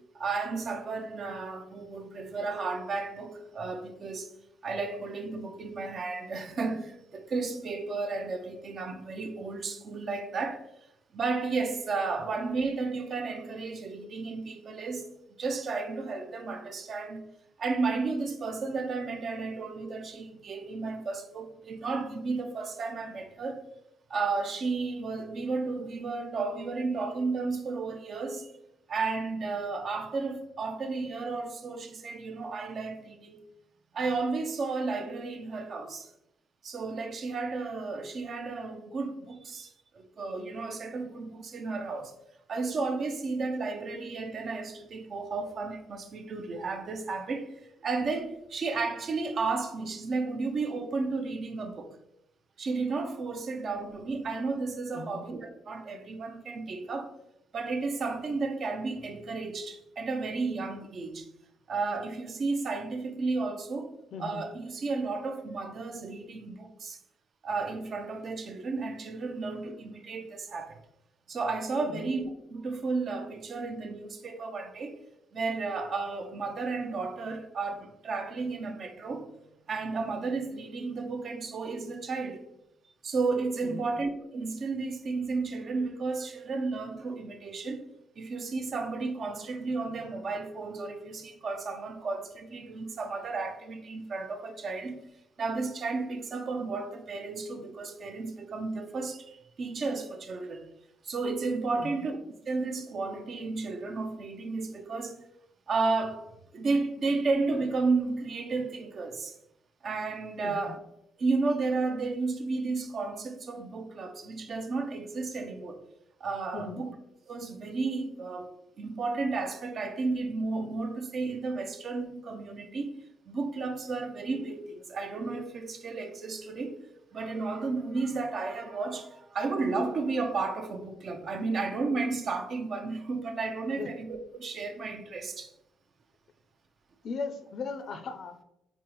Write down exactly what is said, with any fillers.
I'm someone uh, who would prefer a hardback book uh, because I like holding the book in my hand, the crisp paper and everything. I'm very old school like that. But yes, uh, one way that you can encourage reading in people is just trying to help them understand. And mind you, this person that I met, and I told you that she gave me my first book, did not give me the first time I met her. Uh, she was we were to, we were talk, we were in talking terms for over years, and uh, after after a year or so, she said, you know, I like reading. I always saw a library in her house. So like she had a she had a good books, uh, you know, a set of good books in her house. I used to always see that library, and then I used to think, oh, how fun it must be to re- have this habit. And then she actually asked me, she's like, would you be open to reading a book? She did not force it down to me. I know this is a hobby that not everyone can take up, but it is something that can be encouraged at a very young age. Uh, if you see scientifically also, uh, you see a lot of mothers reading books uh, in front of their children, and children learn to imitate this habit. So I saw a very beautiful uh, picture in the newspaper one day where uh, a mother and daughter are traveling in a metro, and a mother is reading the book and so is the child. So it's important to instill these things in children because children learn through imitation. If you see somebody constantly on their mobile phones, or if you see co- someone constantly doing some other activity in front of a child, now this child picks up on what the parents do because parents become the first teachers for children. So it's important to instill this quality in children of reading is because uh, they, they tend to become creative thinkers. And uh, you know, there are there used to be these concepts of book clubs which does not exist anymore. Uh, book clubs was very uh, important aspect, I think, it more, more to say in the western community. Book clubs were very big things. I don't know if it still exists today, but in all the movies that I have watched, I would love to be a part of a book club. I mean, I don't mind starting one, but I don't know if anyone would share my interest. Yes, well,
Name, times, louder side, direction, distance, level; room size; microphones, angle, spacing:
voice 1, 0.1-4.3 4.6-10.7 11.1-15.1 15.4-17.2 17.6-23.6 24.1-28.5 28.9-33.4 33.9-36.1 36.6-42.1 42.5-47.6 47.8-52.0 52.6-57.1 57.5-61.3 61.7-63.9 64.2-67.0 67.4-70.8 71.3-75.0 75.3-79.3 79.7-82.4 83.0-87.8 88.2-95.0 95.4-100.7 101.0-102.2 102.5-105.2 105.7-106.3 106.5-109.4 109.8-110.8 111.2-115.8 116.2-116.9 117.3-118.5 118.8-122.9 123.3-126.8 127.1-135.5, right 3 dB, 55° right, 0.5 m, -33 dB
voice 2, 64.1-64.4 71.8-72.1 83.6-83.9 101.7-102.0 110.4-110.7 116.5-116.8 133.8-133.9 137.0-138.4, left 4 dB, 65° left, 0.4 m, -38 dB
3.4 x 3.0 x 2.9 m
supercardioid pair, 70°, 0 cm